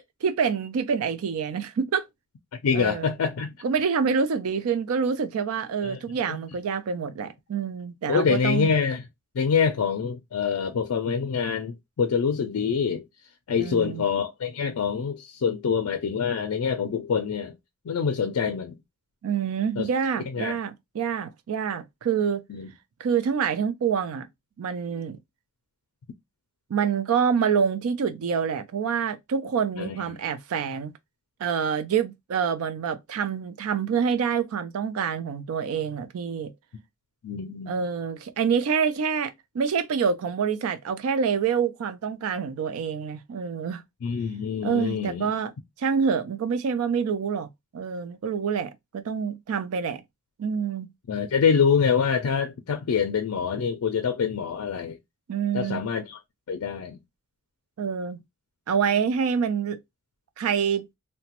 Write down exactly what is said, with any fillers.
ที่เป็นที่เป็นไอทีนะ จริงเออเหรอ ก็ไม่ได้ทำให้รู้สึกดีขึ้น ก็รู้สึกแค่ว่าเออเทุกอย่างมันออก็ยากไปหมดแหละ อืม แต่โอ้แต่เราก็ต้องในแง่ในแง่ของเอ่อ performance งานควรจะรู้สึกดีไอ้อืส่วนของมในแง่ของส่วนตัวหมายถึงว่าในแง่ของบุคคลเนี่ยไม่ต้องไปสนใจมันอืมเราสนใจยากแค่งานยากยากยากคืออืมคือทั้งหลายทั้งปวงอ่ะมันมันก็มาลงที่จุดเดียวแหละเพราะว่าทุกคนใช่มีความแอบแฝงเอ่อยึดเอ่อเหมือนแบบทำทำเพื่อให้ได้ความต้องการของตัวเองอ่ะพี่อืเออมอันนี้แค่แค่ไม่ใช่ประโยชน์ของบริษัทเอาแค่เลเวลความต้องการของตัวเองนะเอออืมอืมเอออืมแต่ก็ช่างเหอะมันก็ไม่ใช่ว่าไม่รู้หรอกเออมันก็รู้แหละก็ต้องทำไปแหละอืมเออจะได้รู้ไงว่าถ้าถ้าเปลี่ยนเป็นหมอนี่ควรจะต้องเป็นหมออะไรอืถ้าสามารถมย้อนไปได้เออเอาไว้ให้มันใคร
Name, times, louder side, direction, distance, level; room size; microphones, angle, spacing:
voice 1, 0.2-2.0 2.7-3.1 3.6-8.7 13.6-14.1 19.2-22.4 23.0-24.3 24.6-25.2 26.7-30.9 31.4-36.5 37.7-43.8 44.6-45.5 45.8-47.5 47.7-50.0 50.4-50.9 55.3-55.8 57.8-58.2 58.7-59.8 60.4-60.9, right 6 dB, 75° right, 0.4 m, -26 dB
voice 2, 2.6-3.5 5.8-6.0 6.3-6.4 8.1-9.0 9.4-13.0 13.5-17.5 17.9-18.7 19.8-19.9 20.3-20.6 22.5-22.7 29.7-30.0 37.2-37.8 44.0-45.3 51.1-55.0 55.5-56.2 56.5-57.0, left 6 dB, 75° left, 0.4 m, -25 dB
2.9 x 2.1 x 2.8 m
head